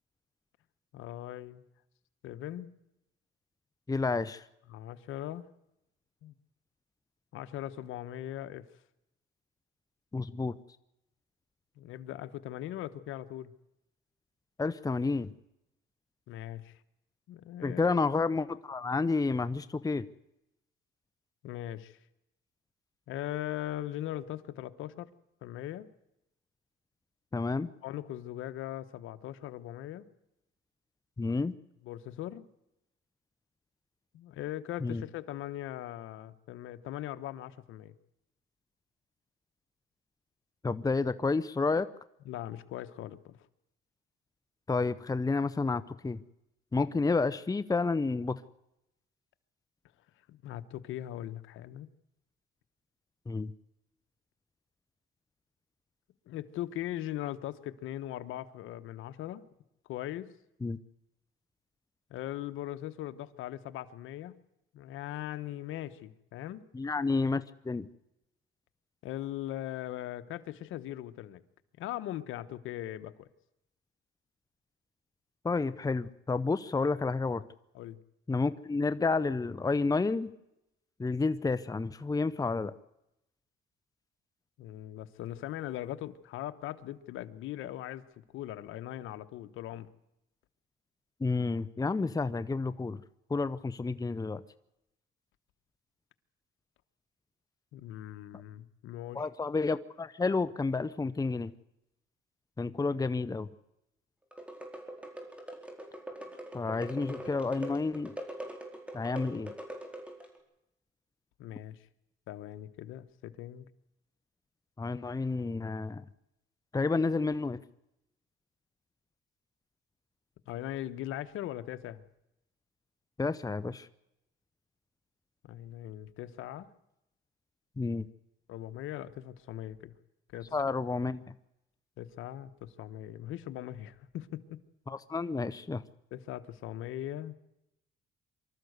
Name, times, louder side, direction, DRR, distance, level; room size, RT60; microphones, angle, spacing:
voice 1, 0.9-1.6 2.2-2.7 4.7-5.5 6.2-6.3 7.3-8.6 11.8-13.5 16.3-16.8 17.3-18.0 21.4-22.0 23.1-25.1 25.4-25.9 27.8-30.1 31.8-32.5 34.1-37.9 42.2-43.4 50.3-51.9 56.3-59.5 59.9-60.4 62.1-64.4 64.7-66.7 69.0-71.4 71.8-73.3 77.7-78.0 84.6-89.9 97.7-99.3 111.4-111.8 112.3-113.7 120.5-122.0 125.4-126.7 128.5-129.9 130.3-130.5 132.0-134.6 136.1-137.3, left 13 dB, 90° left, 11 dB, 1.1 m, -40 dB
voice 2, 3.9-4.4 10.1-10.5 14.6-15.3 17.6-20.0 27.3-27.7 31.2-31.5 34.8-35.0 40.6-41.9 44.7-46.2 46.7-48.4 53.3-53.5 60.6-60.8 66.7-67.9 75.4-77.4 78.3-80.3 81.0-82.7 91.2-93.0 93.3-94.4 99.1-101.5 102.6-103.5 106.5-108.1 108.9-109.5 114.8-116.0 116.7-117.6 123.2-123.9 127.8-128.0 130.5-131.2 134.9-135.8, left 3 dB, 20° left, 13 dB, 0.8 m, -30 dB
spinning.drum, 104.3-110.4, right 1 dB, 5° right, 4.6 m, -43 dB
24.5 x 13.5 x 8.0 m, 0.85 s
cardioid pair, 90°, 20 cm